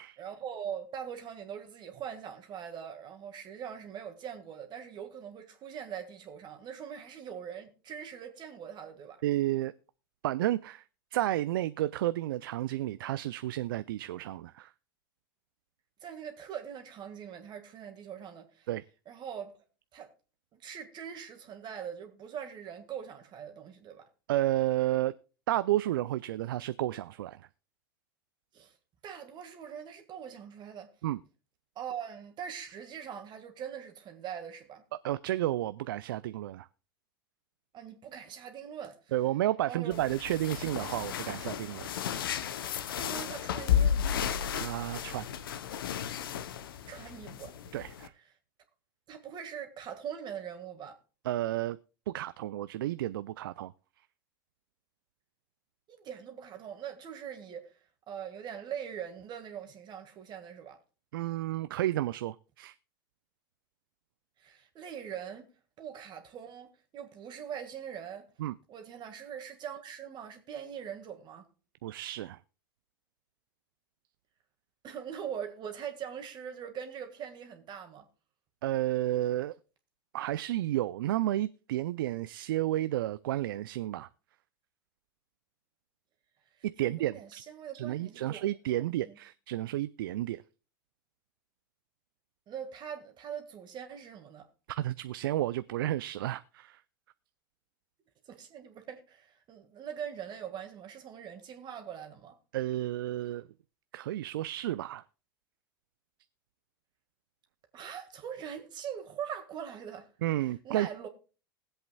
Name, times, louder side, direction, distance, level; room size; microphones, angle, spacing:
voice 1, 0.2-9.2 16.0-18.7 19.1-19.5 19.9-20.1 20.5-24.1 28.5-28.7 29.0-30.9 31.7-34.8 37.7-38.9 39.7-40.0 42.9-44.2 46.9-47.5 49.1-51.0 55.9-57.7 58.1-60.8 64.4-65.5 65.8-68.3 68.7-71.5 74.8-78.1 86.8-88.4 89.0-89.2 92.5-94.5 98.3-102.4 107.7-110.1 110.6-111.1, right 8 dB, 40° right, 1.7 m, -42 dB
voice 2, 9.2-9.7 10.2-10.8 11.1-14.7 18.7-18.8 24.3-25.1 25.5-27.4 31.0-31.2 35.0-36.7 39.1-41.9 44.5-45.3 47.7-48.1 51.2-51.8 52.1-53.7 61.1-62.7 68.4-68.5 71.8-72.4 78.6-79.6 80.1-84.1 86.8-87.4 87.7-90.4 94.7-96.8 102.5-103.5 103.9-105.0 110.2-110.9, right 14 dB, 80° right, 0.4 m, -31 dB
sound 1, 39.9-48.1, left 9 dB, 80° left, 0.8 m, -33 dB
21.0 x 7.9 x 2.3 m
hypercardioid pair, 95°, 12 cm